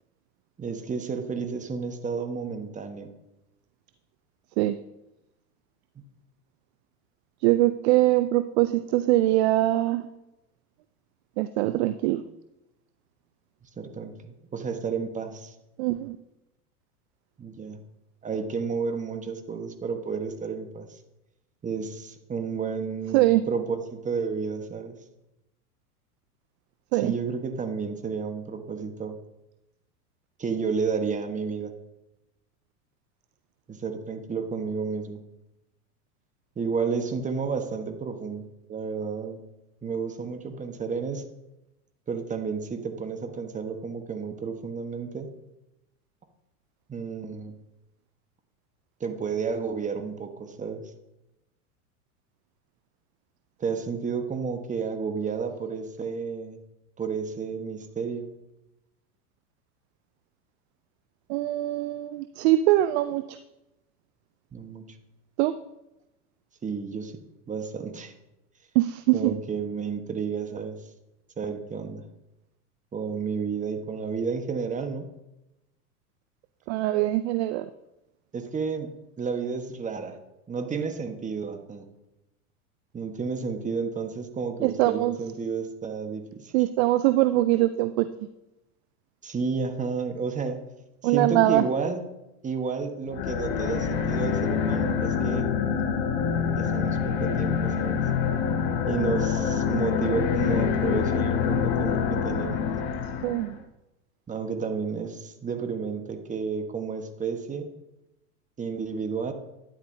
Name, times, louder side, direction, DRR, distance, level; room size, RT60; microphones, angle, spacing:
voice 1, 0.6-3.1 13.8-15.5 17.4-17.8 18.2-20.9 21.6-25.0 26.9-29.1 30.4-31.7 33.7-35.2 36.6-39.4 39.8-41.2 42.1-45.3 46.9-47.6 49.0-50.8 53.6-56.6 57.0-58.3 64.5-64.9 66.6-67.1 67.5-68.1 69.1-70.9 71.4-72.0 72.9-75.1 78.3-80.2 80.5-81.9 82.9-86.5 89.2-90.6 91.0-92.1 92.4-95.5 96.6-98.0 98.9-102.7 104.3-107.7 108.6-109.3, right 5 dB, 15° right, 6 dB, 1.2 m, -31 dB
voice 2, 7.4-10.0 11.4-12.2 15.8-16.2 23.1-23.4 26.9-27.1 61.3-63.4 65.4-65.5 68.8-69.3 76.7-77.7 84.6-85.1 86.5-88.1 91.0-91.6 103.2-103.6, right 16 dB, 45° right, 13 dB, 0.5 m, -22 dB
sound 1, 93.1-103.6, left 7 dB, 55° left, 1.4 m, -26 dB
12.0 x 10.0 x 2.7 m, 0.92 s
hypercardioid pair, 95°, 45 cm